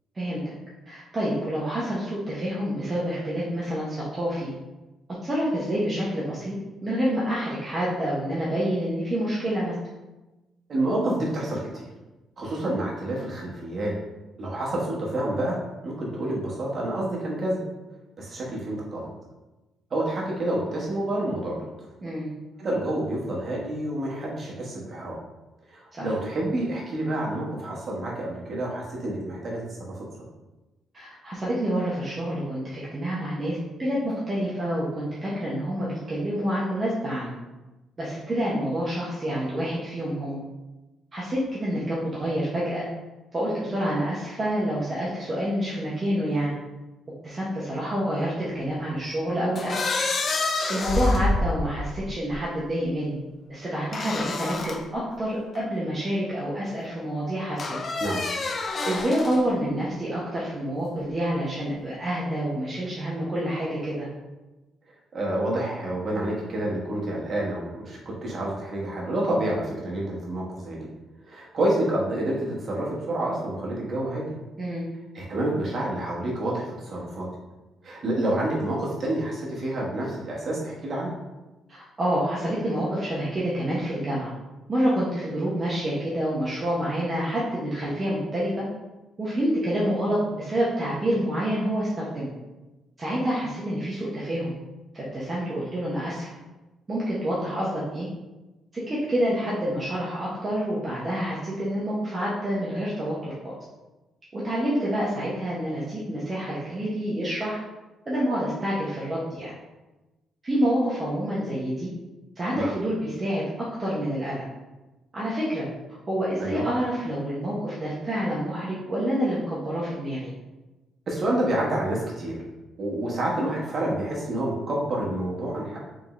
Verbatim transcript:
فهمتك. طيب ولو حصل سوء تفاهم بسبب اختلاف مثلا ثقافي، أتصرف إزاي بشكل بسيط من غير ما أحرج حد أو إن أنا أبين إن في مشكلة مثلا؟ المواقف دي بتحصل كتير، خصوصا مع اختلاف الخلفيات. لو حصل سوء تفاهم بقى ممكن تقولي ببساطة أنا قصدي كان كذا، بس شكلي فهمتك غلط، أو اضحكي كده وابتسمي وغيروا الموضوع بلطف. امم. كده الجو بيفضل هادي وما حدش يحس بإحراج. لو صح. تحبي احكي لي بقى عن موقف حصل معاكي قبل كده وحسيت إنك محتاجة تتصرفي بسرعة. حصلت لي مرة في الشغل وكنت في اجتماع مع ناس بلاد مختلفة وكنت فاكرة إن هما بيتكلموا عن مناسبة عامة، بس طلع الموضوع شخصي عند واحد فيهم هم. حسيت كده إن الجو اتغير فجأة، فقلت بسرعة أنا آسفة لو سألت سؤال مش في مكانه يعني، وابتسمت صراحة وغيرت الكلام عن الشغل أو الأكل. الموضوع عدّى وما حسّيتش إن حد اتضايق منّي، بس بعدها بقيت أركّز أكتر قبل ما أشارك أو أسأل في مواضيع حساسة. نعم. إزاي أطوّر من نَفْسي أكتر في المواقف دي علشان أبقى أهدى وما أشيلش هَم كل حاجة كده؟ آآ واضح وبان عليكِ كده إنِّك كنتِ قلقانة ومش كنتيش عاوزة تحرجي حد، وده طبيعي على فكرة جدًا في مواقف زي دي. كويس إنِّك قد قدرتِ تتصرّفي بسرعة أصلًا وخلّيتِ الجو هادي. إمم. اهتمامِك بالمشاعر اللي حواليكِ واضح في تصرفاتِك. ل لو عندِك مواقف تانية حسيتِ فيها بنفس الإحساس احكي لي عنها. آه، حصلت لي مواقف شبه كده كمان في الجامعة. مرّة كنت في جروب ماشية كده ومشروع معانا حد من خلفية مختلفة، وفهمت كلامه غلط بسبب تعبير معيّن هو استخدمه. ساعتها حسّيت إن في سوء تفاهم، فابتسمت وقُلت له: "أنا آسفة، ممكن توضّح قصدك إيه؟" سكت كده لحد ما شرح أكتر وبعدها حسيت إن الموقف عدى من غير توتر خالص. واتعلمت بقى ساعتها إن أنا أسيب مساحة لغيري يشرح بدل ما أقعد أستعجل في الرد يعني. في مواقف عموما زي دي ساعات نعم. الفضول بيساعد أكتر من القلق. على فكرة، هو إزاي أيوه. أعرف لو الموقف ده فعلا محرج ولا أنا اللي مكبراه في دماغي؟ السؤال ده بيعدّي على ناس كتير، و وساعات الواحد فعلًا بيحس إن هو مكبّر الموضوع عن حجمه.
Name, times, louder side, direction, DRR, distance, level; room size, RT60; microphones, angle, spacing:
voice 1, 0.1-0.5 0.9-4.5 5.2-6.5 6.8-9.7 22.0-22.3 25.9-26.1 30.9-37.3 38.0-40.4 41.1-42.8 43.3-46.5 47.2-49.7 50.7-53.2 53.5-57.8 58.9-64.1 74.6-74.9 81.7-84.3 84.7-88.6 89.2-92.3 93.0-94.5 94.9-96.3 96.9-98.1 98.9-103.5 104.3-107.6 108.1-109.5 110.4-111.9 112.4-113.4 113.8-114.4 115.1-115.7 116.1-120.3, equal, 30° right, -7 dB, 0.9 m, -28 dB
voice 2, 10.7-11.9 12.4-14.0 14.4-15.6 15.8-17.6 18.2-19.1 19.9-21.7 22.6-25.2 25.7-30.1 58.0-58.2 65.1-70.8 71.2-74.3 75.1-77.3 77.8-81.1 112.5-112.7 116.4-116.7 121.1-122.4 122.8-125.8, right 1 dB, 45° right, -4 dB, 1.3 m, -28 dB
sound 1, 49.5-52.4 53.9-54.8 55.5-55.6 57.6-59.5, left 3 dB, 45° left, 0.4 m, -28 dB
3.7 x 3.5 x 3.1 m, 1.1 s
cardioid pair, 90°, 0 cm